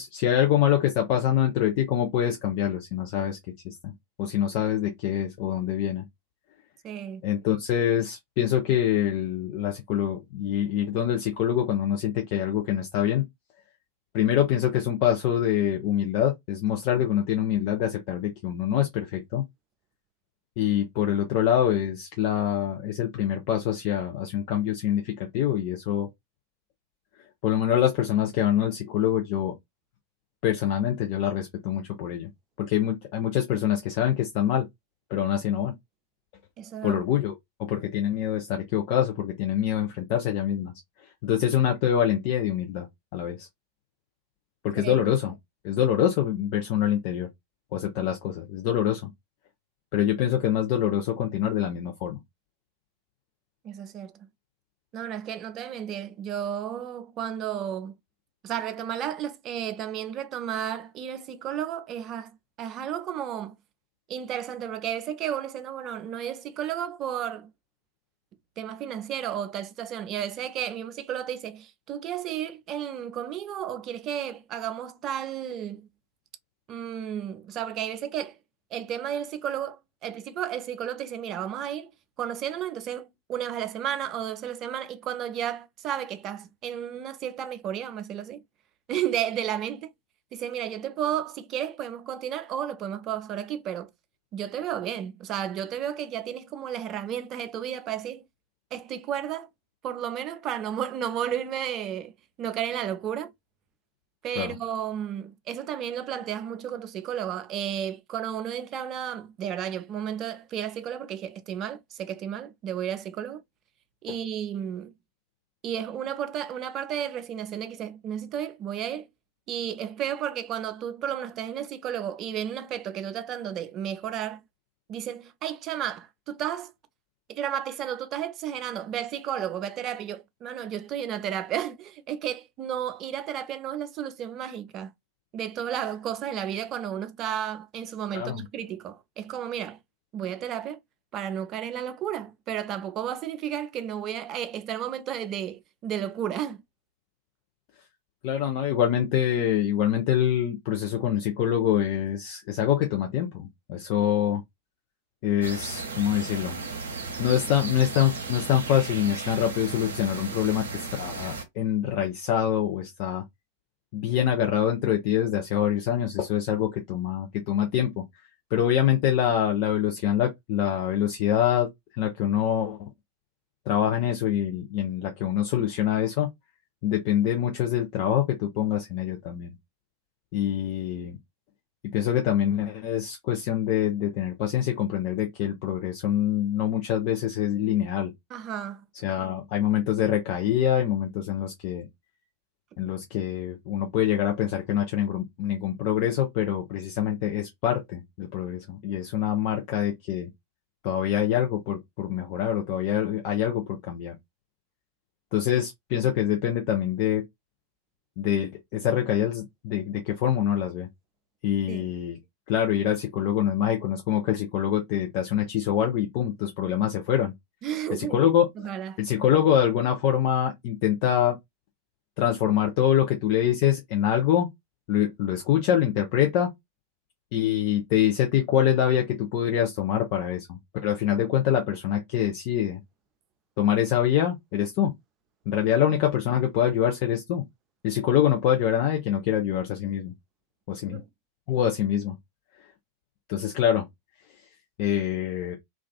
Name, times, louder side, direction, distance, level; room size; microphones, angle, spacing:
voice 1, 0.0-3.4 3.6-3.9 4.2-6.0 7.2-13.2 14.1-19.4 20.6-26.1 27.4-29.5 30.4-32.3 32.6-34.6 35.1-35.7 36.8-37.3 37.6-40.7 41.2-42.9 43.1-43.5 44.6-45.3 45.6-47.3 47.7-49.0 49.9-52.2 104.4-104.6 138.1-138.4 148.2-154.4 155.2-156.6 157.2-160.7 161.0-163.2 163.9-168.0 168.5-171.7 172.0-172.9 173.7-176.3 176.8-179.5 180.3-181.2 181.9-188.1 189.0-191.9 192.8-200.3 200.8-204.1 205.3-207.2 208.2-210.9 211.4-212.2 212.5-217.3 217.9-218.7 219.0-221.4 222.2-224.5 224.9-226.5 227.3-232.8 233.6-234.9 235.5-237.4 237.8-240.1 240.7-241.0 241.5-242.1 243.3-243.8 244.8-245.6, left 10 dB, 45° left, 0.5 m, -25 dB
voice 2, 6.8-7.2 36.6-37.0 44.8-45.0 53.6-54.1 54.9-57.9 58.4-62.3 62.6-63.6 64.1-67.5 68.6-75.9 76.7-78.4 78.7-81.9 82.2-88.4 88.9-89.9 90.3-93.9 94.3-98.2 98.7-99.5 99.8-102.1 102.4-103.3 104.2-113.4 114.0-114.9 115.6-119.1 119.5-124.4 124.9-126.7 127.3-134.9 135.3-139.8 140.1-140.8 141.1-146.6 188.3-188.8 211.7-211.9 217.6-218.3 218.6-219.0 240.9-241.1, right 10 dB, 35° right, 0.4 m, -33 dB
sound 1, 155.4-161.4, right 4 dB, 70° right, 0.7 m, -35 dB
2.4 x 2.4 x 2.2 m
figure-of-eight pair, 90°, 0 cm